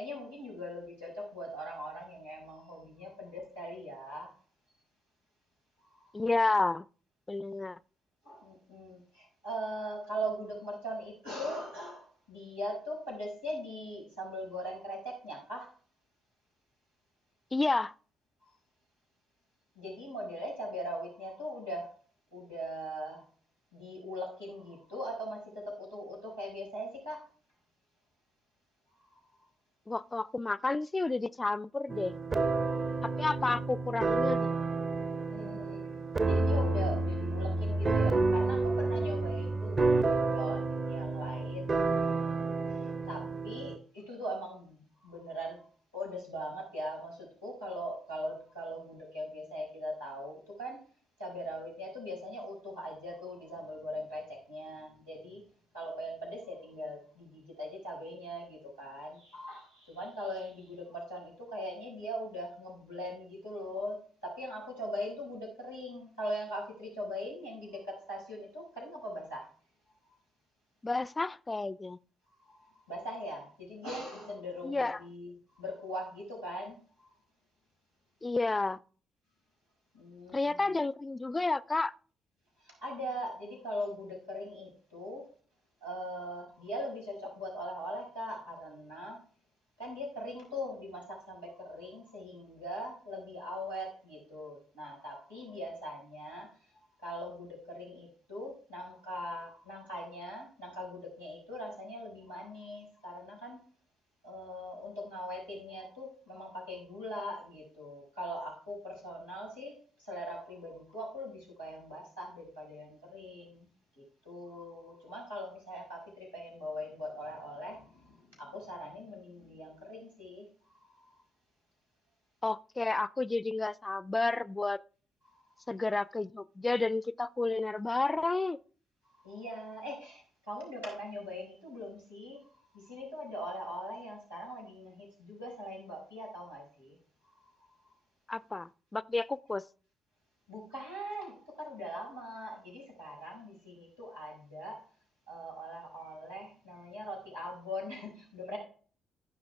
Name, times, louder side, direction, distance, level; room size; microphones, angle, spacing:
voice 1, 0.0-4.3 5.9-6.2 8.2-15.7 19.8-21.9 22.3-23.2 23.7-27.3 29.0-29.2 33.4-33.6 35.3-35.9 36.3-41.8 42.7-45.7 45.9-50.8 51.2-55.4 55.7-69.5 72.4-77.1 79.9-80.7 82.6-85.3 85.8-89.2 89.8-96.5 97.0-103.6 104.2-113.7 114.0-121.2 125.2-125.4 129.2-132.5 132.7-137.0 140.5-144.8 145.3-148.6, equal, 90° right, 5.4 m, -41 dB
voice 2, 6.1-6.9 7.3-7.8 17.5-17.9 29.9-32.1 33.0-34.5 35.4-35.5 70.8-72.0 74.6-75.0 78.2-78.8 80.3-81.9 122.4-124.8 125.7-128.6 138.3-139.6, left 3 dB, 25° left, 0.3 m, -31 dB
sound 1, 31.9-43.8, right 3 dB, 35° right, 0.8 m, -30 dB
15.5 x 6.2 x 3.6 m
figure-of-eight pair, 40°, 0 cm